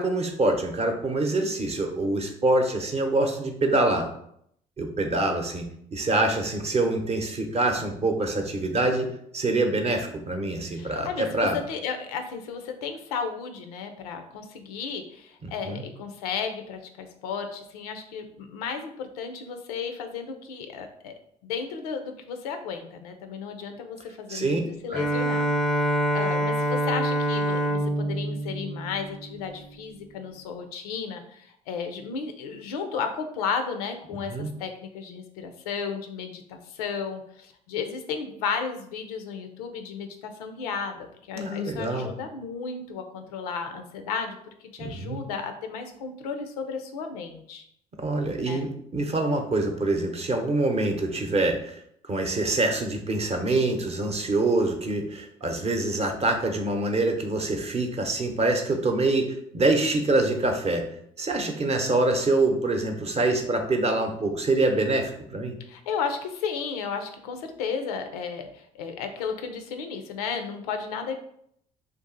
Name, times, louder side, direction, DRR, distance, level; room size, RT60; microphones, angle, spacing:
voice 1, 0.0-4.1 4.8-9.1 9.3-11.6 15.4-15.9 24.3-24.6 24.9-25.0 34.3-34.5 41.3-42.1 44.8-45.3 48.0-60.8 61.2-65.5, right 2 dB, 35° right, 3 dB, 0.7 m, -25 dB
voice 2, 10.7-21.1 21.4-25.5 25.7-25.9 26.1-44.4 44.7-47.6 48.4-48.7 61.4-61.7 65.7-71.1, left 6 dB, 85° left, 6 dB, 0.4 m, -34 dB
Bowed string instrument, 24.9-29.6, equal, 5° left, 0.5 m, -26 dB
2.6 x 2.4 x 3.7 m, 0.71 s
hypercardioid pair, 55°, 19 cm